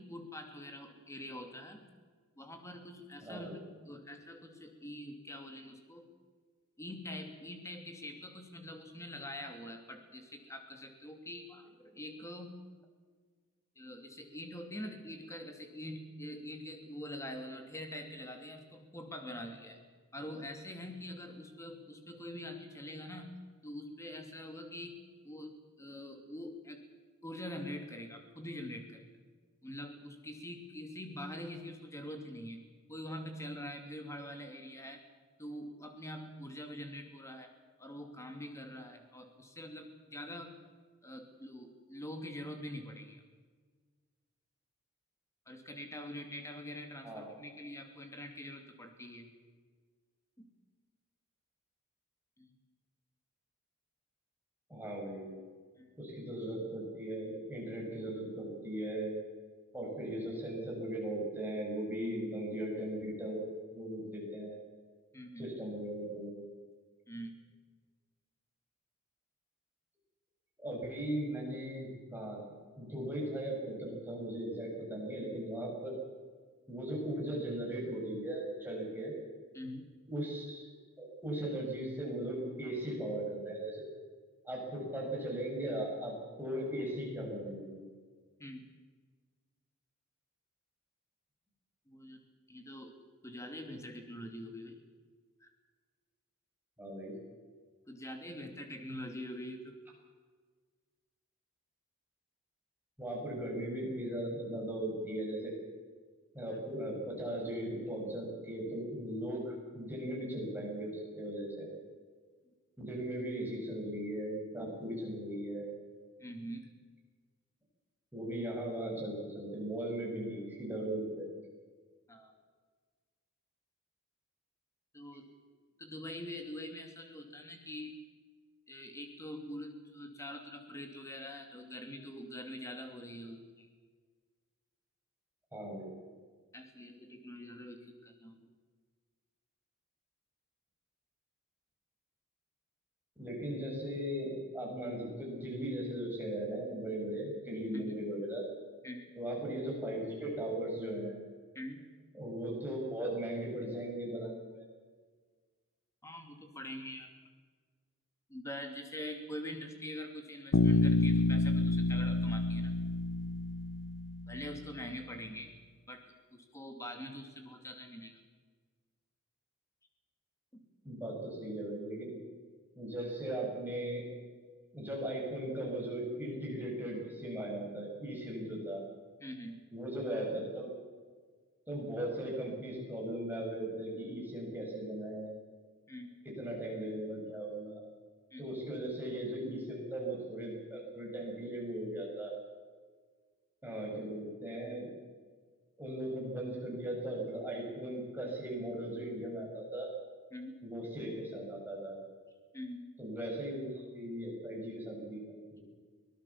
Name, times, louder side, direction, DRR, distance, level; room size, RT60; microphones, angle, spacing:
voice 1, 0.0-1.9 2.4-6.1 6.8-12.5 13.8-19.8 20.1-23.3 23.6-26.8 27.2-29.1 29.6-32.6 32.9-35.0 35.4-37.5 37.8-40.6 41.0-43.2 45.5-49.3 50.4-50.5 52.4-52.6 55.7-55.9 65.1-65.5 67.1-67.3 79.5-79.9 88.4-88.7 91.9-92.2 92.5-92.9 93.2-94.8 95.4-95.5 97.9-99.8 116.2-116.7 122.1-122.3 124.9-125.3 125.8-128.0 128.7-133.7 136.5-138.5 147.7-148.0 148.8-149.1 151.5-151.8 156.0-157.1 158.3-162.7 164.3-165.6 165.9-168.2 170.5-170.6 179.2-179.6 185.9-186.2 188.3-188.6 200.3-200.6 202.5-202.9, left 1 dB, 15° left, 5 dB, 2.6 m, -45 dB
voice 2, 3.2-3.6 47.0-47.3 54.7-55.3 56.0-59.1 59.7-63.4 63.7-64.6 65.4-66.4 70.6-72.4 72.8-75.9 76.7-79.1 80.1-80.7 81.0-83.8 84.5-87.8 96.8-97.1 103.0-105.5 106.3-111.7 112.8-115.7 118.1-121.3 135.5-135.9 143.2-148.4 149.2-151.1 152.1-154.6 170.8-172.1 172.8-174.0 174.7-178.8 179.7-180.8 181.7-185.3 186.3-187.8 188.4-192.3 193.6-194.9 195.8-199.9 200.6-201.9 203.0-205.6, right 1 dB, 10° right, -2 dB, 6.8 m, -38 dB
Bass guitar, 160.5-164.6, left 2 dB, 55° left, 0.8 m, -29 dB
24.0 x 19.0 x 7.3 m, 1.5 s
head